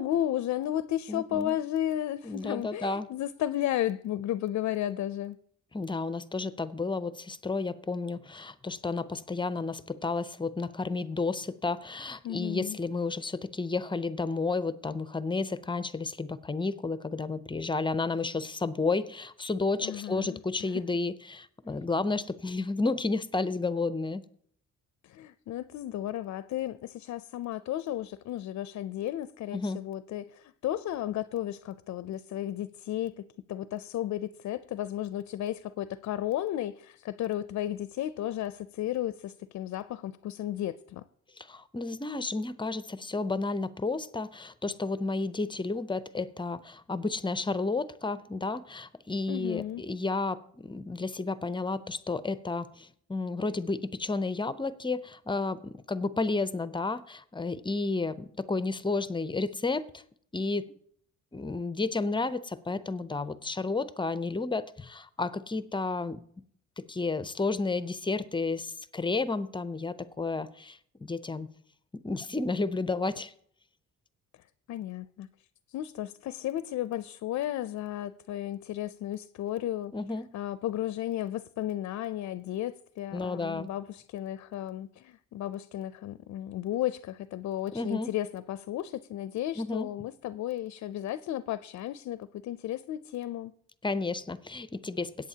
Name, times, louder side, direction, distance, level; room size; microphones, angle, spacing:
voice 1, 0.0-5.4 12.2-12.8 19.8-20.4 25.0-41.0 49.3-49.8 74.7-75.3 75.7-79.9 80.3-93.5, left 12 dB, 60° left, 0.5 m, -33 dB
voice 2, 1.1-1.5 2.2-3.1 5.7-24.2 29.5-29.8 41.4-60.0 60.3-60.7 61.3-66.2 66.8-71.5 71.9-73.3 79.9-80.3 83.1-83.7 87.7-88.1 89.6-89.9 93.8-95.3, left 3 dB, 15° left, 0.5 m, -32 dB
17.0 x 8.5 x 2.8 m
cardioid pair, 90°, 30 cm